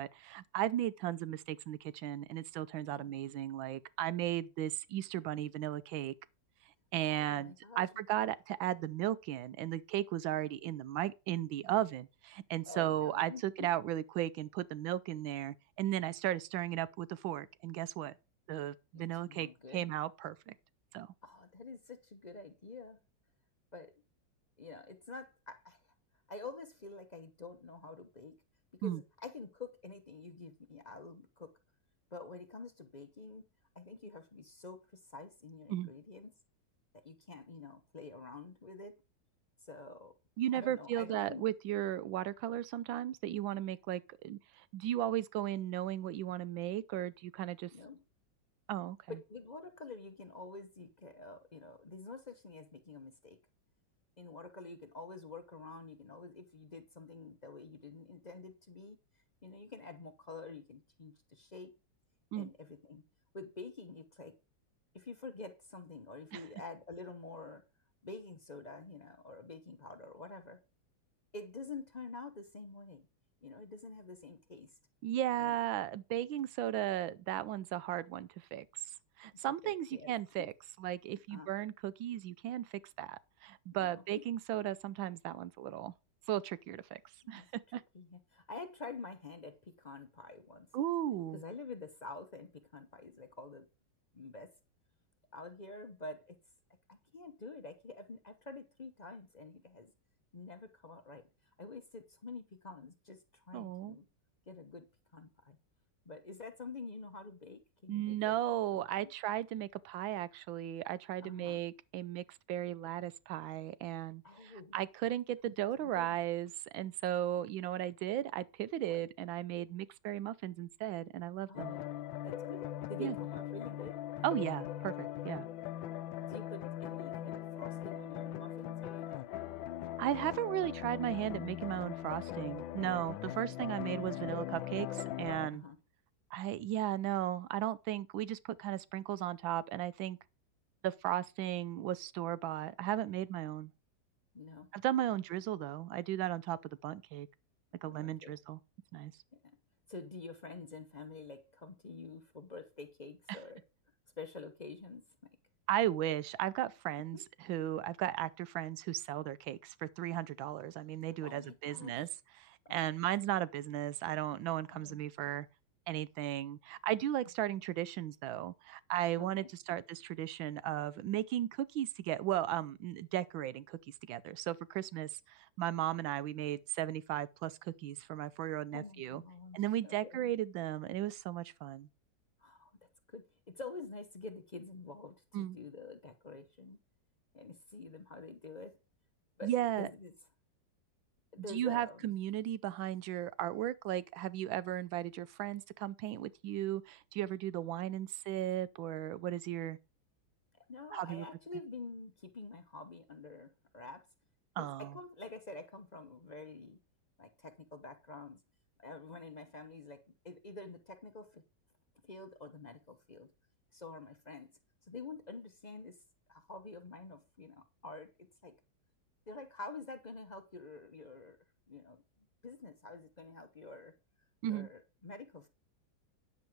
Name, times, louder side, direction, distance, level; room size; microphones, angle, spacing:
voice 1, 0.0-6.1 6.9-18.1 18.5-19.5 19.7-20.5 20.9-21.1 28.8-29.0 35.7-35.9 40.4-44.4 44.7-47.7 48.7-49.2 62.3-62.5 66.3-66.4 75.0-78.6 79.2-80.5 80.8-85.9 86.3-87.0 87.3-87.4 87.7-87.8 90.7-91.4 103.5-104.0 107.9-121.7 123.0-123.1 124.2-125.5 130.0-135.6 136.3-140.2 140.8-143.7 144.7-146.6 146.8-147.3 147.8-148.6 148.9-149.1 153.3-153.4 155.7-157.2 157.5-162.1 162.4-165.5 165.9-173.8 174.1-179.2 179.5-181.9 185.3-185.6 189.4-189.9 191.5-199.8 200.9-201.3 204.6-204.9 224.4-224.7, right 13 dB, 85° right, 1.4 m, -36 dB
voice 2, 6.9-7.9 10.4-10.5 12.7-13.7 18.9-19.9 21.2-23.0 23.7-23.9 24.6-25.8 26.3-28.4 28.8-31.5 32.1-33.4 33.7-36.3 37.0-39.0 39.6-40.1 40.5-41.4 47.7-48.0 49.1-53.4 54.2-59.0 59.4-61.7 62.3-63.0 63.3-64.3 64.9-67.6 68.0-70.6 71.3-73.1 73.4-74.7 75.4-75.5 79.6-80.5 81.3-81.5 83.8-84.0 87.2-87.5 87.9-90.7 91.3-93.7 94.1-94.5 95.3-96.4 96.9-99.9 100.3-101.2 101.6-104.1 104.5-104.9 105.1-105.6 106.0-108.4 108.7-109.1 111.2-111.6 114.2-114.7 115.8-116.1 117.4-117.5 118.9-119.0 121.5-122.0 122.2-124.3 126.2-129.2 133.2-133.6 135.5-135.8 144.3-144.7 147.8-148.3 149.9-153.6 154.2-155.3 157.1-157.2 161.2-162.1 162.6-162.8 164.7-165.0 169.2-169.5 178.7-179.6 179.8-180.3 182.4-182.7 183.1-183.3 183.5-186.8 187.3-188.8 189.4-190.1 191.3-192.1 200.7-204.0 204.6-206.8 207.2-208.4 208.8-211.4 212.0-213.3 213.7-214.5 214.8-216.0 216.3-218.1 218.4-218.5 219.3-221.4 221.7-222.0 222.4-223.9 224.4-225.5, left 3 dB, 40° left, 0.6 m, -48 dB
sound 1, 121.6-135.5, left 13 dB, 85° left, 1.4 m, -41 dB
9.7 x 7.2 x 4.6 m
omnidirectional pair, 2.1 m